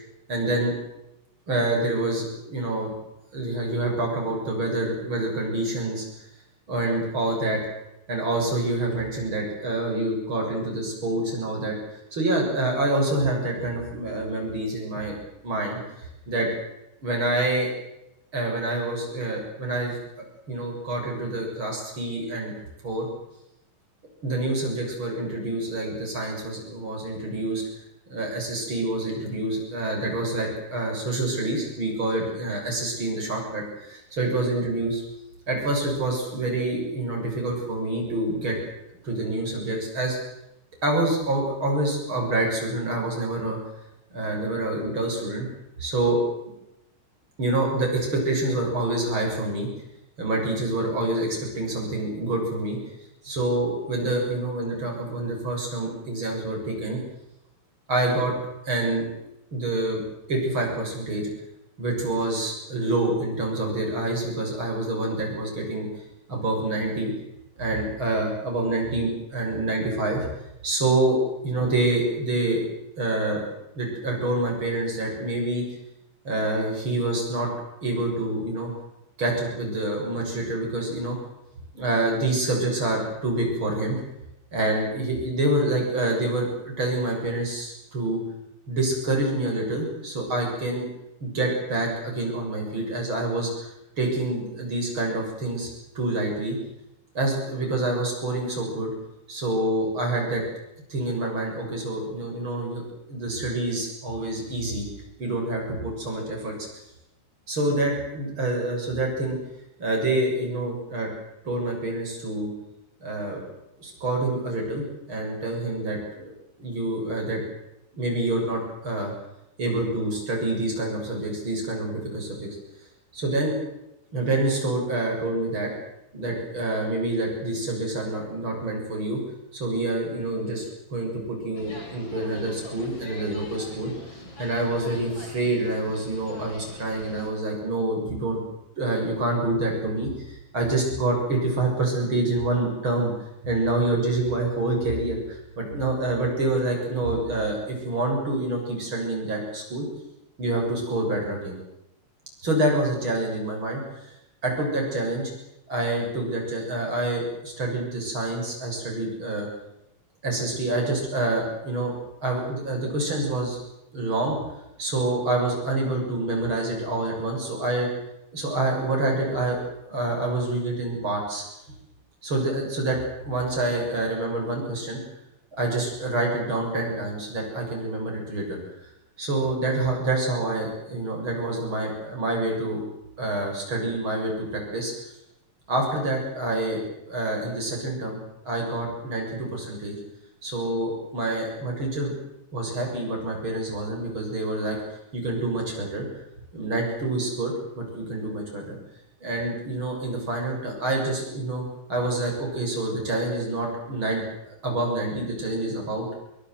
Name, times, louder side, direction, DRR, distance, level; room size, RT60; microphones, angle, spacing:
voice 1, 0.3-0.7 1.5-2.9 3.3-6.1 6.7-7.6 8.1-11.8 12.1-15.2 15.4-15.8 16.3-16.5 17.0-17.7 18.3-20.0 20.5-22.5 22.8-23.1 24.2-27.6 28.1-35.0 35.5-38.6 39.0-40.2 40.8-43.6 44.1-45.5 45.8-46.2 47.4-49.7 50.2-52.8 53.2-57.0 57.9-58.3 58.6-59.1 59.5-60.0 60.3-61.3 61.8-65.9 66.3-67.1 67.6-70.3 70.6-71.2 71.4-72.6 73.0-73.4 73.8-75.6 76.2-77.5 77.8-78.7 79.2-81.2 81.7-84.0 84.5-88.2 88.7-90.9 91.2-96.6 97.1-98.9 99.3-100.4 100.9-104.9 105.2-106.5 107.5-109.4 109.8-111.1 111.4-112.5 113.0-113.4 113.8-116.3 116.6-117.4 117.9-119.1 119.6-122.5 123.1-123.5 124.1-125.7 126.1-129.2 129.5-130.7 130.9-133.9 134.4-138.4 138.8-143.1 143.4-149.9 150.4-151.6 152.4-154.1 154.4-155.3 155.7-159.5 160.2-162.0 162.2-163.6 163.9-164.4 164.8-167.9 168.3-169.6 169.9-171.4 172.2-175.0 175.6-178.6 179.2-182.9 183.2-185.1 185.7-188.2 188.5-189.9 190.4-192.1 192.5-194.8 195.1-196.1 196.5-198.8 199.2-201.6 201.9-204.2 204.6-206.1, right 2 dB, 25° right, 0 dB, 7.4 m, -27 dB
sound 1, 131.5-137.3, left 2 dB, 25° left, 4.2 m, -42 dB
23.5 x 23.0 x 8.0 m, 0.87 s
omnidirectional pair, 5.3 m